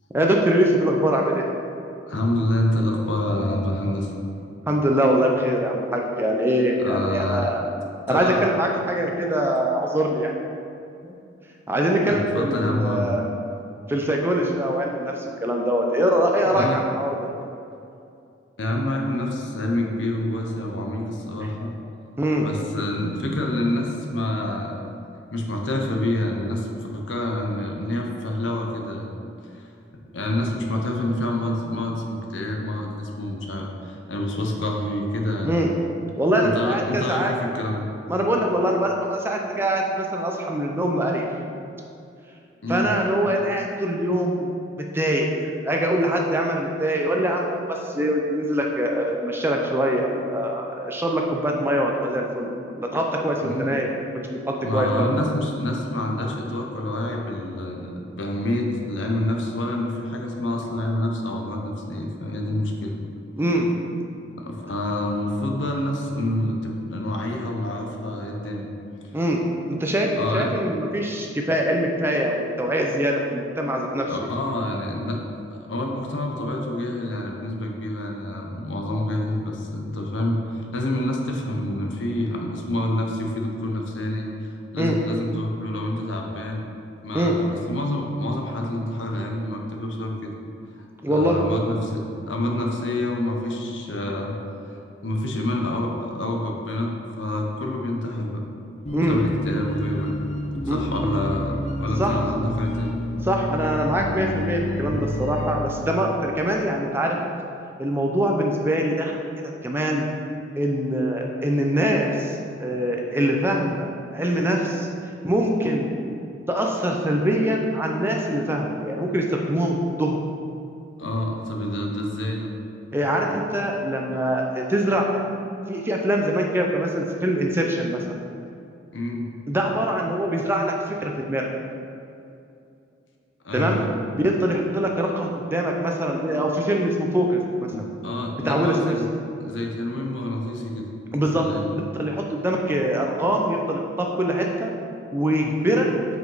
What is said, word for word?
يا دكتور يوسف، الاخبار عامل ايه؟ الحمد لله. انت الاخبار يا عبد الهندسه؟ الحمد لله والله بخير يا عم الحاج. يعني ايه يعني آه. انا انا عايز اتكلم معاك في حاجه كده. اعذرني يعني. عايزين نتكلم في اتفضل يا ال عم. في السيكولوجي بقى وعلم النفس والكلام دوت. ايه رأ- ايه رايك على يا الحوار ده؟ يا عم، علم النفس علم كبير وواسع وعميق الصراحه. بس امم الفكره اللي الناس ما مش معترفه بيها. الناس مفكره ان إن هي فهلوه كده. يعني الناس مش معترفه ان فيها مرض مرض اسمه اكتئاب، مرض اسمه مش عارف وسواس قهري كده. امم والله انا انت ببقى قاعد كده انت رايك ايه في ساعات. الكلام ده؟ ما انا بقول لك والله انا ببقى ببقى ساعات كده قاعد مثلا اصحى من النوم مقريف. فانا اللي هو انا قاعد طول اليوم متضايق. اجي اقول لحد يا عم انا متضايق، يقول لي يا عم قوم بس ننزل لك، آه، اتمشى لك شويه، آه، اشرب لك كوبايه ميه وهتبقى زي الفل. ده اتغطى كويس وانت نايم، ما كنتش متغطي ما كويس هو بقى. الناس مش الناس ما عندهاش إدراك ولا وعي بال... بأهمية علم النفس، ولا إن في حاجة اسمها أصلا علم نفس أو أمراض نفسية، فهي دي المشكلة. امم فالمفروض بقى الناس ن- تبقى نوعيها ونعرفها إيه الدنيا. امم انت شايف شايف آه. ان مفيش كفايه علم كفايه او توعيه زياده في المجتمع ذات نفسه؟ آه يعني لا- هو المجتمع بطبيعته جاهل، يعني بنسبة كبيرة، يعني معظمه جاهل. بس أنت فاهم، لازم الناس تفهم إن في اسمه مرض نفسي وفي دكتور نفساني. لازم امم لازم تروح له لو أنت تعبان. امم ما أصل معظم معظم حالات الانتحار الأيام دي ما بتبقى بسبب كده. آه، والله. أمراض نفس أمراض نفسية، وما فيش آه ما فيش إيمان أو أو بربنا، فكله بينتحر بقى بسبب امم الاكتئاب وغيره يعني. صح ولا ولا أنت صح عندك رأي تاني؟ صح، انا انا معاك مية في المية في الكلام ده الصراحه. بس ده ما- كمان يعني انت عارف، الموضوع بالنسبه لي دخل كده في كمان ان ان الناس آه، اللي فاهمه علم نفس ممكن تاثر سلبيا على الناس اللي فاهمه، يعني ممكن يستخدموها ضدهم. اه، طب ده, ده ازاي ده؟ آه، عارف انت لما تزرع في في افلام زمان كده، كان مثلا فيلم انسبشن مثلا. امم. ده عباره عن ان هو بيزرع لك فكره في دماغك. ايوه، تمام. ايوه. بيفضل يحط لك رقم قدامك مثلا، او في فيلم اسمه فوكس مثلا اه، ده بتاع اللي ويل هو سميث. زي زي تنويم مغناطيسي كده، ولا بالظبط، ايه؟ بيفضل يحط قدامك ارقام، يفضل يحطها في كل حته ويجبرك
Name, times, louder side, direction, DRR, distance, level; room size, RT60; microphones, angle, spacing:
voice 1, 0.1-1.4 4.7-7.6 8.1-10.3 11.0-11.2 11.7-13.2 13.9-17.2 22.2-22.5 35.4-35.7 36.2-37.3 38.1-41.3 42.7-44.5 44.9-45.3 45.6-54.0 54.3-55.1 63.4-63.7 69.1-74.2 84.8-85.0 87.1-87.4 91.0-91.4 98.9-99.2 100.7-100.8 102.0-102.2 103.2-107.2 107.8-110.1 110.5-114.9 115.2-115.9 116.5-120.2 122.9-125.2 125.7-128.0 129.5-131.5 133.5-133.8 134.2-137.7 138.4-139.0 141.1-141.5 141.8-144.7 145.1-145.9, equal, 10° right, 1 dB, 0.5 m, -23 dB
voice 2, 2.1-4.1 6.8-7.5 8.1-8.4 12.1-13.2 16.5-16.8 18.6-21.7 22.4-24.8 25.3-29.1 30.1-35.5 36.4-37.9 42.6-42.9 53.4-53.8 54.6-63.0 64.4-68.7 70.1-70.5 74.1-75.2 75.5-84.3 84.7-86.6 87.0-90.3 91.1-94.4 94.7-94.8 95.0-98.4 99.1-100.2 100.7-103.0 121.0-122.5 128.9-129.3 133.4-133.9 137.7-139.0 139.4-140.9 141.3-141.7, left 1 dB, 80° left, 1 dB, 0.9 m, -27 dB
sound 1, 98.9-105.7, left 1 dB, 35° left, 0.6 m, -29 dB
7.7 x 5.2 x 4.0 m, 2.6 s
head